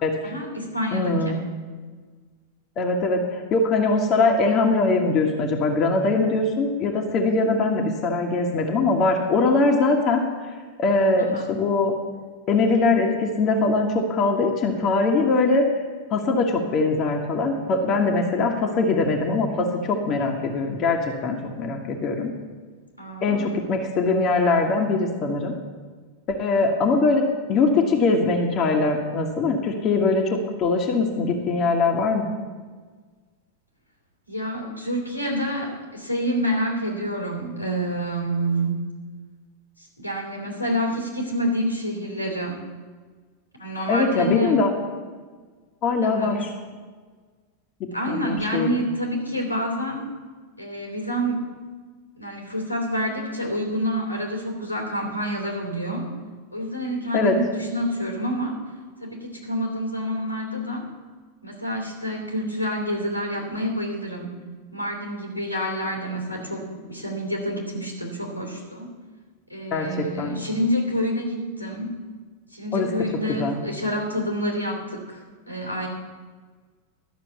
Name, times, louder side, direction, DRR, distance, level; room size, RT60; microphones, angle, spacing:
voice 1, 0.2-1.4 11.2-11.5 23.0-23.6 34.3-38.8 40.0-42.6 43.6-44.5 46.0-46.4 47.9-50.0 50.6-51.4 52.2-56.1 56.5-58.6 59.0-60.9 61.4-64.3 64.7-68.9 69.5-72.0 72.5-75.9, equal, 90° left, 1 dB, 2.9 m, -28 dB
voice 2, 0.9-1.4 2.8-10.2 10.8-11.9 12.5-15.6 16.1-22.3 23.2-25.5 26.4-32.3 43.9-44.7 45.8-46.5 48.1-48.8 57.1-57.4 69.7-70.4 72.7-72.9 73.4-73.6, left 3 dB, 35° left, 1 dB, 1.5 m, -22 dB
12.5 x 6.7 x 8.2 m, 1.5 s
figure-of-eight pair, 90°, 0 cm